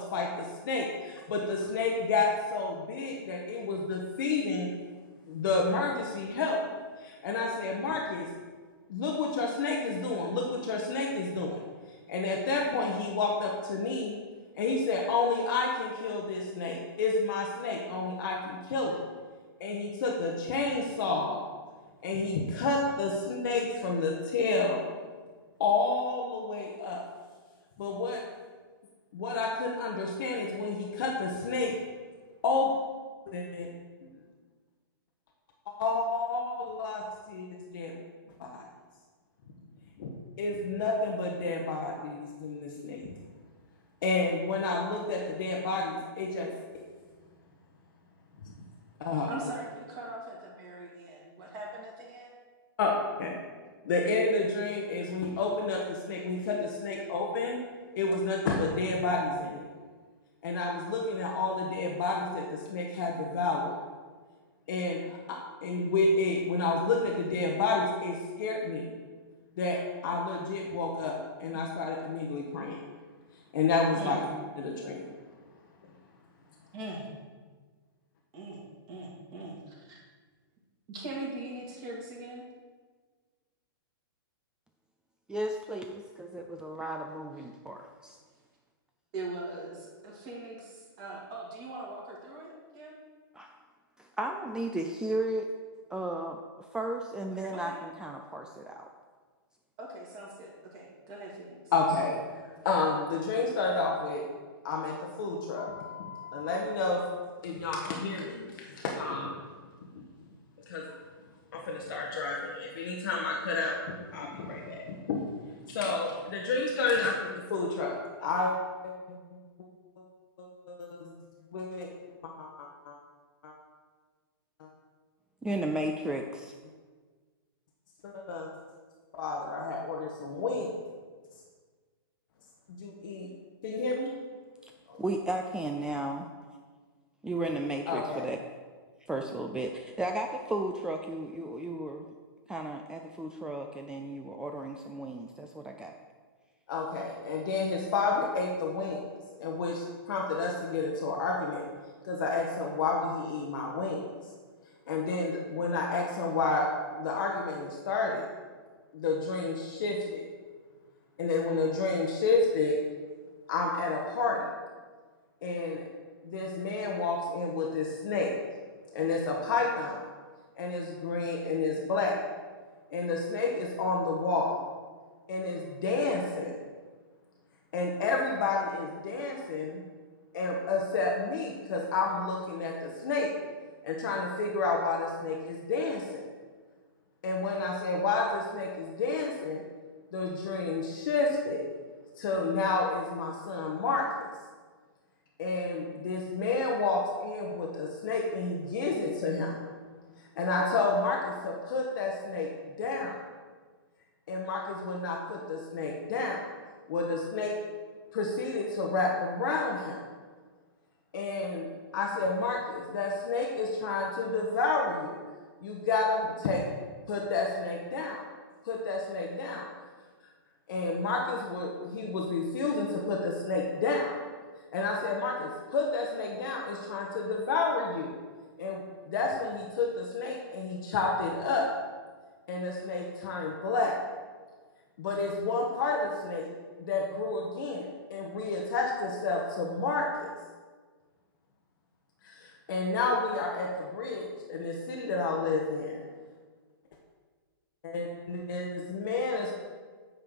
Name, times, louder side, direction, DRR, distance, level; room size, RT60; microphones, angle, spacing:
voice 1, 0.0-4.7 5.3-6.6 7.0-8.3 8.9-11.6 12.1-14.1 14.5-19.0 19.6-21.4 22.0-24.9 25.6-27.0 27.8-28.2 29.1-31.7 32.4-32.7 33.3-33.7 34.0-34.1 35.8-37.9 38.4-38.6 40.0-40.1 40.4-43.0 44.0-46.5 48.4-48.5 49.0-49.3 52.8-53.3 53.8-57.6 57.9-59.6 60.4-63.7 64.7-68.9 69.6-72.8 73.5-74.2 74.6-75.1 101.7-102.2 102.6-104.2 104.6-107.0 107.4-109.4 109.9-110.0 110.7-111.0 111.5-115.2 115.7-118.5 118.8-119.2 120.4-121.1 121.5-121.9 122.2-122.9 123.4-123.5 124.6-124.7 128.0-128.5 129.1-130.7 132.7-133.3 133.6-134.1 134.9-135.0 137.9-138.2 146.7-149.0 149.4-151.6 152.0-154.1 154.9-158.2 158.9-160.2 161.2-162.8 163.5-164.5 165.4-165.9 166.2-168.3 168.9-170.0 170.6-172.1 172.9-174.6 175.3-176.6 177.7-179.8 180.3-183.3 183.8-186.3 187.2-189.6 190.1-191.6 192.2-194.0 195.4-199.6 200.4-202.5 202.8-203.1 204.3-206.5 206.9-207.5 208.1-210.0 211.1-211.7 211.9-215.2 215.6-216.6 217.1-218.2 218.6-219.7 220.7-224.2 224.7-228.1 228.6-231.7 232.5-233.9 235.0-236.5 236.8-240.3 242.2-246.0 247.8-249.5, left 3 dB, 60° left, -1 dB, 1.0 m, -30 dB
voice 2, 49.3-52.3 73.9-74.3 76.7-77.1 78.3-78.6 78.9-80.0 80.9-82.4 87.4-87.5 89.1-93.0 97.5-97.8 99.8-101.6, right 2 dB, 35° right, -2 dB, 2.2 m, -41 dB
voice 3, 85.3-88.2 93.4-93.5 94.0-95.5 95.9-98.9 125.4-126.5 135.0-136.3 137.2-138.4 139.1-142.0 142.5-145.9, right 1 dB, 5° right, 3 dB, 0.4 m, -34 dB
8.9 x 3.3 x 6.2 m, 1.5 s
figure-of-eight pair, 115°, 12 cm